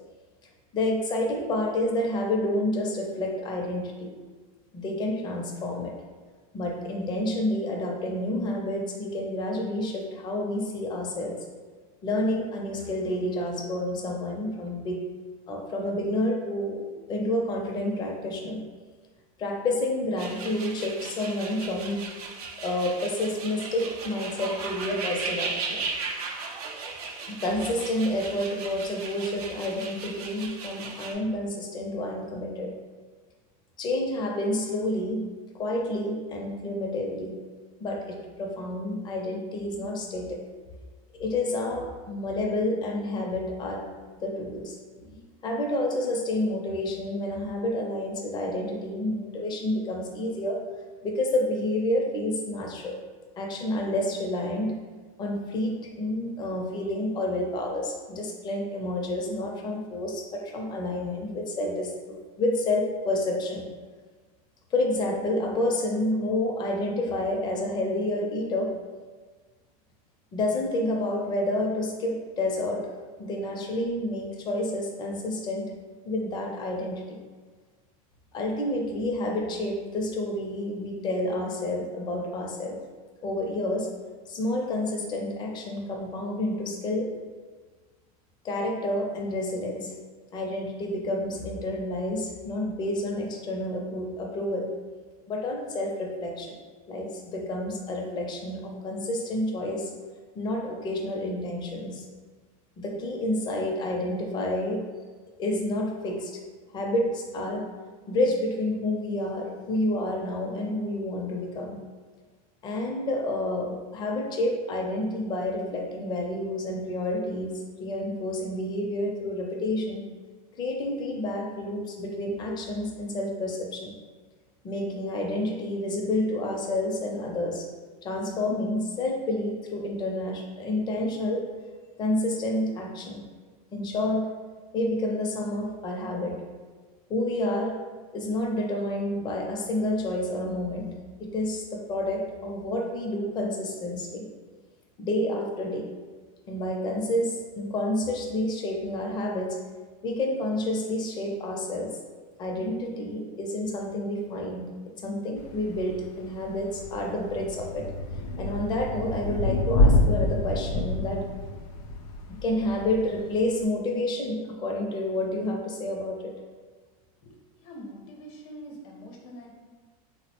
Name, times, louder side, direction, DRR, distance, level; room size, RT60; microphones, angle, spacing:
voice 1, 0.7-4.1 4.7-6.0 6.5-11.5 12.0-15.0 15.5-16.8 17.1-18.6 19.4-22.1 22.6-25.9 27.3-32.7 33.8-37.4 37.8-40.4 41.2-43.9 44.2-50.6 51.0-53.0 53.4-54.8 55.2-63.7 64.7-68.8 70.3-72.9 73.2-75.8 76.0-77.0 78.3-82.8 83.2-83.9 84.3-87.1 88.4-89.9 90.3-94.7 95.3-96.6 96.9-99.9 100.3-102.0 102.8-104.8 105.4-106.4 106.7-107.7 108.1-111.8 112.6-120.0 120.6-123.9 124.6-127.7 128.0-131.5 132.0-133.2 133.7-134.3 134.7-136.4 137.1-137.8 138.1-144.3 145.0-145.9 146.5-149.6 150.0-152.0 152.4-154.7 155.0-157.9 158.4-161.3 162.3-166.3, left 1 dB, 25° left, 1 dB, 0.4 m, -29 dB
Alien junkyard, 20.2-31.1, right 4 dB, 85° right, 0.5 m, -36 dB
Thunder / Rain, 155.4-163.6, left 1 dB, 90° left, 0.4 m, -27 dB
voice 2, 167.2-169.5, equal, 60° left, 1 dB, 0.7 m, -44 dB
3.6 x 2.1 x 2.8 m, 1.4 s
supercardioid pair, 130°, 19 cm